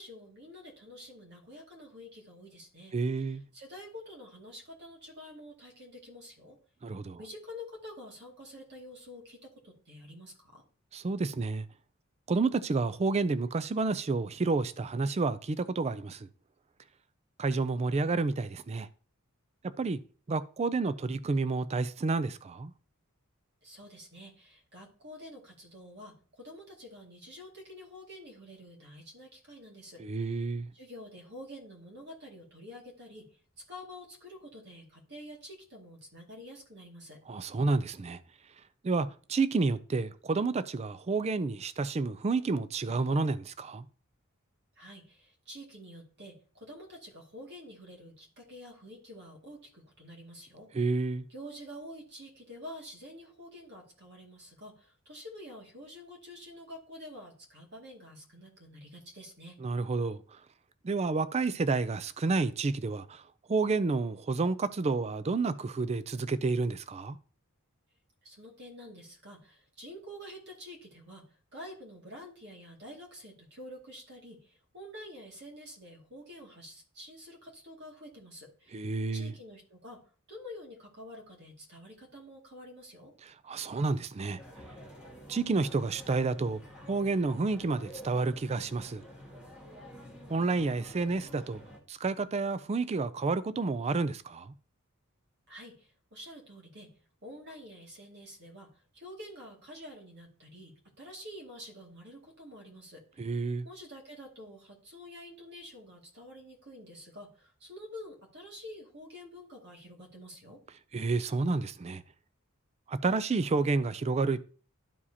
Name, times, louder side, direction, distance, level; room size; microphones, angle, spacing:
voice 1, 0.0-6.6 7.2-10.6 23.6-30.5 30.7-37.2 44.8-50.8 51.3-59.6 68.2-83.1 95.5-103.4 103.6-110.6, left 1 dB, 55° right, 2.3 m, -48 dB
voice 2, 2.9-3.4 6.8-7.2 10.9-11.7 12.3-16.3 17.4-18.9 19.8-20.0 20.3-22.7 30.0-30.7 37.3-38.2 38.8-43.8 50.7-51.3 59.6-60.4 60.8-63.2 63.5-67.2 78.7-79.3 83.5-84.4 85.3-86.6 86.9-89.0 90.3-91.6 91.9-94.5 103.2-103.7 110.9-112.0 112.9-114.4, right 3 dB, 30° right, 0.4 m, -30 dB
sound 1, 84.4-91.8, equal, 5° right, 1.8 m, -49 dB
12.5 x 4.9 x 2.8 m
head